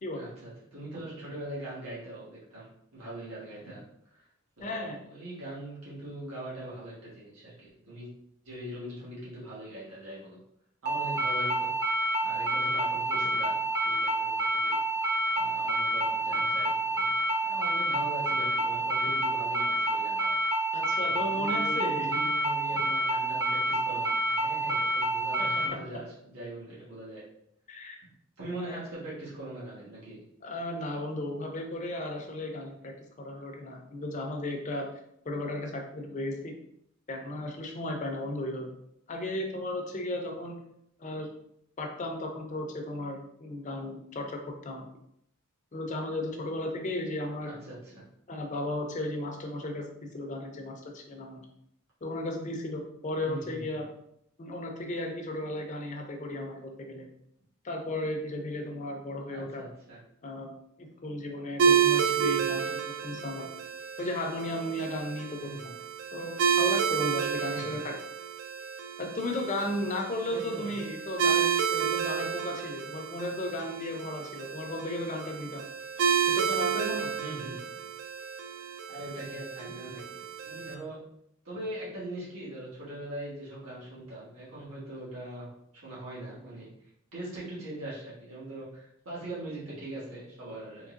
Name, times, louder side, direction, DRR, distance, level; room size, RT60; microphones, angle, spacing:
voice 1, 0.2-4.3 4.6-8.1 8.4-10.4 10.8-11.9 12.2-13.6 13.8-14.8 15.3-20.5 20.9-27.2 28.4-30.2 47.4-48.1 53.2-53.9 59.3-60.0 65.4-65.8 67.4-67.9 70.3-70.7 77.2-77.8 78.9-81.0 81.4-90.9, right 1 dB, 85° right, -7 dB, 1.3 m, -41 dB
voice 2, 4.6-5.0 20.7-22.2 25.4-25.8 27.7-28.0 28.6-28.8 30.4-34.9 35.3-36.5 37.1-38.7 39.1-40.6 41.0-41.3 41.8-44.9 45.7-47.6 48.3-51.4 52.0-53.9 54.4-57.1 57.6-59.7 60.2-63.5 64.0-65.5 66.1-67.9 69.0-75.7 76.3-77.1, left 1 dB, 35° left, 2 dB, 0.5 m, -35 dB
sound 1, 10.9-25.7, right 1 dB, 50° right, 0.9 m, -28 dB
sound 2, 61.6-80.7, right 7 dB, 70° right, 0.4 m, -30 dB
3.8 x 2.9 x 2.5 m, 0.74 s
head